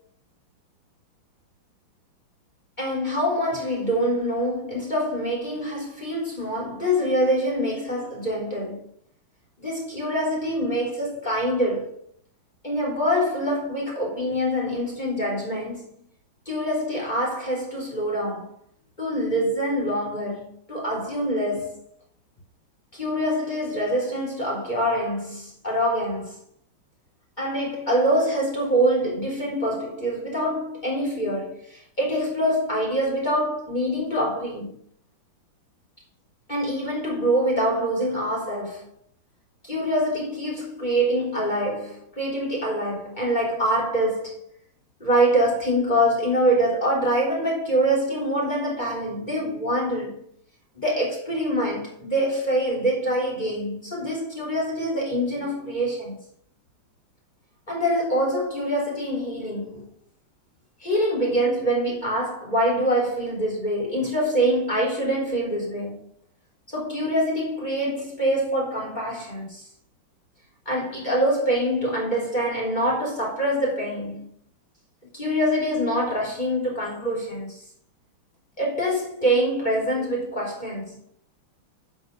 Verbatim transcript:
And how much we don't know, instead of making us feel small, this realization makes us gentle. This curiosity makes us kinder. In a world full of quick opinions and instant judgments, curiosity asks us to slow down, to listen longer, to assume less. Curiosity is resistance to occurrence, arrogance, and it allows us to hold different perspectives without any fear. It explores ideas without needing to agree, and even to grow without losing ourselves. Curiosity keeps creating alive, creativity alive, and like artists, writers, thinkers, innovators are driven by curiosity more than the talent. They wonder, they experiment, they fail, they try again. So this curiosity is the engine of creations. And there is also curiosity in healing. Healing begins when we ask, why do I feel this way? Instead of saying, I shouldn't feel this way. So curiosity creates space for compassions, and it allows pain to understand and not to suppress the pain. Curiosity is not rushing to conclusions. It is staying present with questions.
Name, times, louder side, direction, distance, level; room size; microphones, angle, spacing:
voice 1, 2.8-8.9 9.6-11.9 12.6-15.9 16.5-18.5 19.0-21.8 22.9-26.4 27.4-34.8 36.5-38.9 39.6-44.4 45.0-50.2 50.7-56.2 57.7-59.9 60.8-66.1 66.7-69.6 70.7-74.3 75.1-77.6 78.6-81.1, equal, 20° left, 3.7 m, -25 dB
11.5 x 5.3 x 5.4 m
omnidirectional pair, 2.2 m